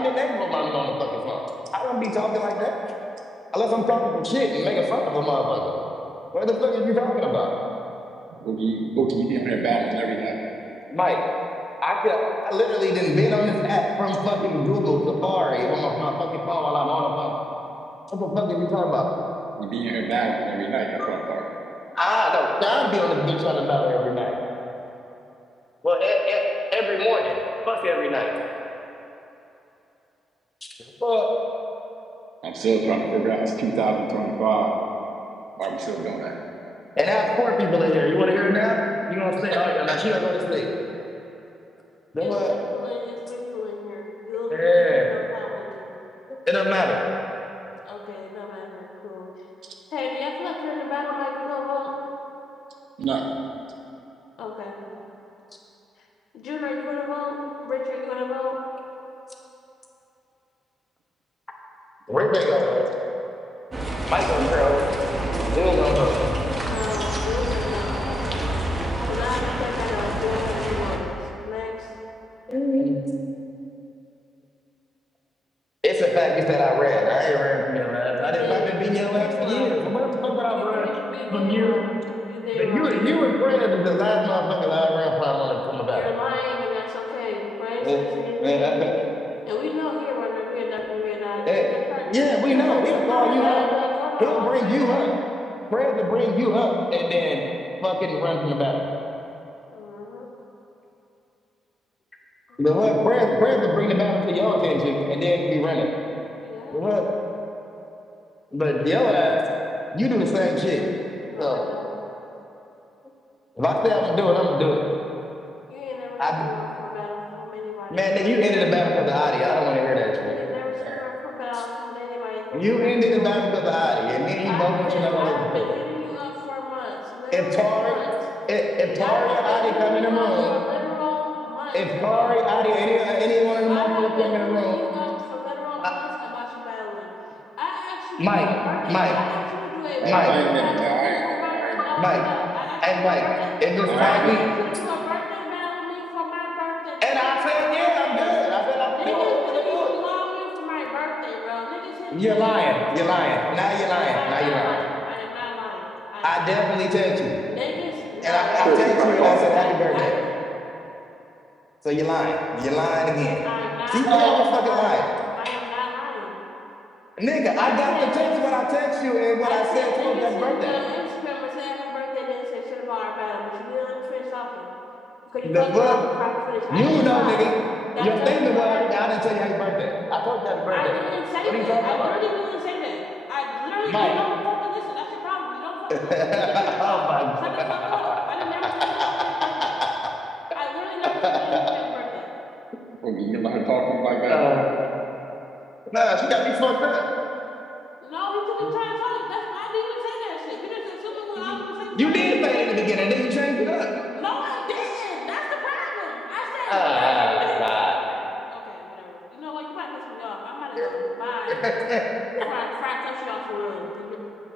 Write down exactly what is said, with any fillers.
the name of my motherfucking phone. I don't be talking like that. Unless I'm talking some shit and making fun of a motherfucker. What the fuck are you talking about? Bookie, Bookie, you get rid back and everything. Mike, I could, I literally didn't been on this app from fucking Google Safari on my, my fucking phone while I'm on the phone. What the fuck are you talking about? You be in her bag every night, that's what I'm talking about. Ah, no, I'd be on this bitch on the dollar every night. Well, e e every morning. Fuck every night. Fuck. I'm still trying to figure out it's two thousand twenty-five. Why are we still doing that? And I have four people in here. You want to hear it now? You know what I'm saying? All right, now she don't go to sleep. Then what? Yeah. It doesn't matter. Okay, it don't matter. Cool. Hey, do you feel like turning back on like you go home? No. Okay. June, are you gonna vote? Richard, you gonna vote? Rick ain't gonna vote. Mike gonna vote. June gonna vote. It's a fact that I read. I ain't read from your ass. I didn't. I've been beating your ass for years. What the fuck I read from you? You, you and Fred is the last motherfucker that I ran from on the back. You're lying, and that's okay. Fred, yeah. And we know here when we're nothing we're not. Yeah, yeah, we know. He'll call you up. He'll bring you up. Fred will bring you up and then fucking run from the back. But what? Fred, Fred will bring the battle to your attention and then be running. But what? But your ass, you do the same shit. So. If I say I'm gonna do it, I'm gonna do it. You ain't never I, for battle from anybody. Man, then you ended the battle for the Adi. I don't want to hear that shit. You never said for battle from anybody. You ended the battle for the Adi, and me and you both want you know what I've been leaving you up for months. If Tari, if, if Tari or Adi come in the room, if Tari, Adi, any, any one of them motherfuckers come in the room, Mike, Mike, Mike, Mike. And like, it just taught me. And I said, yeah, I'm good. I said, I'm good. You're lying. You're lying. Now you're lying. Now you're lying. I definitely text you. And I, I text you and I said, happy birthday. So you're lying. You're lying again. See, you always fucking lying. Nigga, I got the text when I text you and what I said to you that birthday. The fuck? You know, nigga. Your statement was, I didn't tell you happy birthday. I told you happy birthday. I didn't say that. I literally didn't say that. I literally Mike. Don't fucking listen. That's your problem. You don't fucking listen. Oh my God. Shut the fuck up. I didn't never say that. I literally never said happy birthday. Well, you about to talk to me like that? Uh, nah, she got me fucked up. No, we took the time to talk. That's why I didn't even say that shit. You didn't say something when I was going to say. You did say it in the beginning, then you changed it up. No, I didn't. That's the problem. I said uh, uh, God. Okay, whatever. You know what? You might piss me off. I'm about to go. Bye. Before I touch you off for real.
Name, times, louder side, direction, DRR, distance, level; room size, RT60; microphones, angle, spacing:
voice 1, 0.0-1.4 1.7-2.7 3.5-5.7 6.3-7.5 10.9-11.2 11.8-12.2 12.4-17.4 18.1-19.1 21.0-21.1 21.9-24.4 25.8-26.4 26.7-27.4 27.7-28.3 31.0-31.3 37.0-40.7 42.1-42.6 44.5-45.1 46.5-47.0 56.9-57.0 62.1-62.8 64.0-64.8 65.5-66.2 72.5-73.0 75.8-80.9 81.3-81.8 82.5-86.0 87.8-88.0 88.4-88.9 91.4-91.7 92.1-93.7 94.2-95.1 95.7-97.4 97.8-98.9 102.6-105.9 106.7-107.0 108.5-109.4 109.9-110.8 111.4-111.6 113.6-114.8 116.2-116.4 117.9-120.4 122.5-125.7 127.3-128.0 128.5-130.6 131.7-134.8 135.8-135.9 138.2-138.5 138.9-139.1 140.0-140.3 142.0-142.2 142.8-143.2 143.6-144.4 147.0-150.0 152.1-154.8 156.2-157.4 158.2-160.1 161.8-163.4 163.9-165.1 165.4-165.6 167.2-170.8 175.4-176.0 176.7-177.5 178.0-181.0 181.5-182.1 183.9-184.1 185.9-187.3 187.8-188.1 188.5-189.1 189.4-189.9 191.2-191.6 194.3-194.7 195.9-197.1 198.6-198.7 201.4-201.6 202.0-204.1 206.7-208.0 210.8-210.9 211.5-212.0 212.3-212.5, left 1 dB, 15° left, 0 dB, 0.7 m, -22 dB
voice 2, 8.3-10.4 14.4-14.5 19.6-21.5 32.4-34.8 35.6-36.4 39.9-40.0 53.0-53.3 120.8-121.0 140.0-141.9 143.9-144.4 158.6-159.4 164.1-164.4 193.0-194.5, right 4 dB, 70° right, 2 dB, 0.7 m, -23 dB
voice 3, 42.2-45.9 47.8-49.3 49.9-51.9 54.4-54.8 56.3-58.6 66.6-68.5 69.0-71.9 78.2-79.8 80.5-81.9 82.3-83.0 85.9-89.0 89.5-92.1 92.5-95.0 99.7-100.3 102.5-103.2 106.4-106.8 111.2-111.9 114.1-114.7 115.7-119.1 120.1-123.5 124.4-128.1 128.7-132.9 133.7-137.1 137.6-143.5 144.0-148.4 148.9-153.6 154.1-156.8 157.5-160.3 163.4-164.1 164.6-165.0 165.4-166.4 167.6-168.4 169.4-174.7 175.3-177.5 177.9-179.1 180.5-187.0 187.4-189.8 190.5-192.3 198.0-202.8 204.1-207.6 207.9-211.6 212.5-214.2, left 4 dB, 75° left, 1 dB, 0.8 m, -30 dB
sound 1, 63.7-71.0, right 1 dB, 20° right, 0.6 m, -27 dB
8.1 x 3.2 x 5.9 m, 2.9 s
cardioid pair, 160°, 0 cm